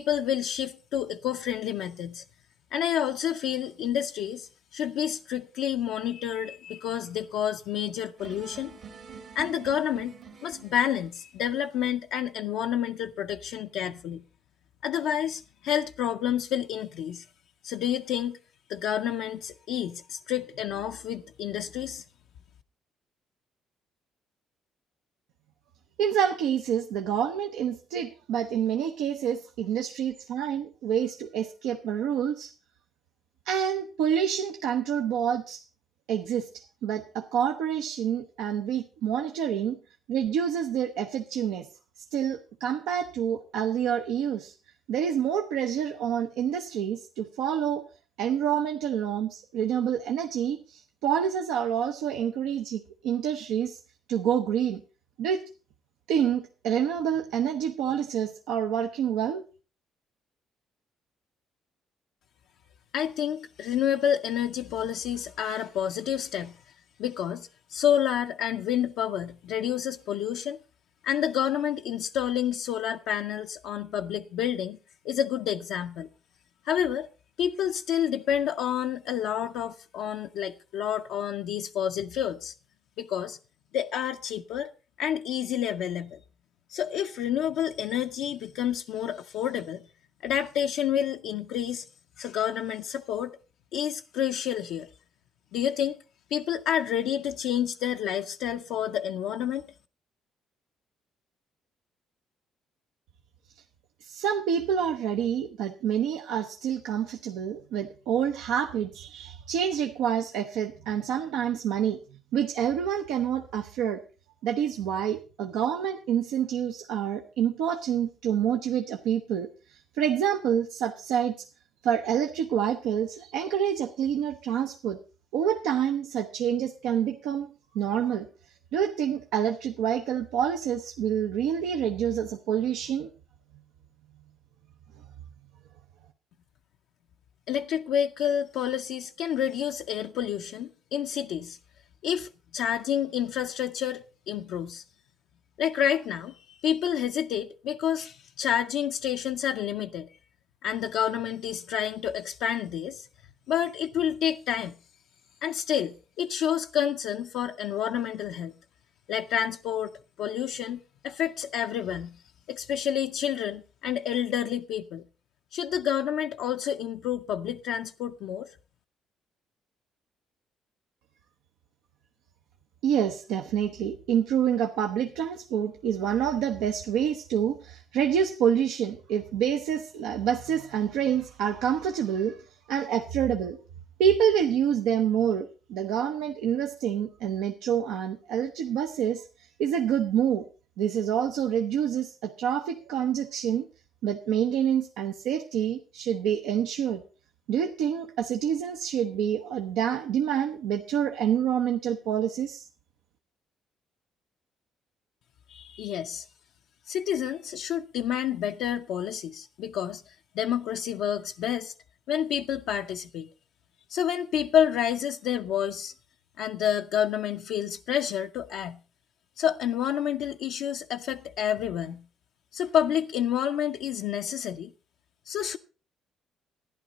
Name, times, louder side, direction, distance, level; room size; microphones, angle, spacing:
voice 1, 0.0-2.2 2.7-8.8 9.4-10.1 10.4-14.2 14.8-17.2 17.6-18.4 18.7-22.0 62.9-66.6 67.0-70.6 71.0-74.8 75.0-76.1 76.6-77.1 77.4-82.5 83.0-83.4 83.7-84.7 85.0-86.2 86.7-89.8 90.2-91.9 92.2-93.4 93.7-94.9 95.5-96.0 96.3-99.7 137.5-141.6 142.0-144.8 145.6-150.1 150.6-153.1 153.5-154.8 155.4-158.5 159.1-159.9 160.2-162.2 162.5-165.0 165.5-168.5 205.5-206.3 206.9-210.0 210.3-211.7 212.1-213.3 213.9-215.9 216.4-218.8 219.4-222.0 222.5-224.7 225.3-225.6, left 9 dB, 80° left, 0.5 m, -29 dB
sound 1, 8.2-11.1, right 6 dB, 65° right, 2.2 m, -46 dB
voice 2, 26.0-32.5 33.5-35.6 36.1-39.8 40.1-41.7 42.1-44.5 44.9-47.8 48.2-53.8 54.1-54.8 55.2-55.4 56.1-59.4 104.0-112.0 112.3-114.0 114.4-121.5 121.8-125.0 125.3-128.3 128.7-133.1 172.8-182.4 182.7-183.6 184.0-190.5 190.8-193.7 194.0-197.0 197.5-202.7, right 9 dB, 85° right, 0.7 m, -27 dB
11.5 x 10.5 x 4.0 m
supercardioid pair, 75°, 0 cm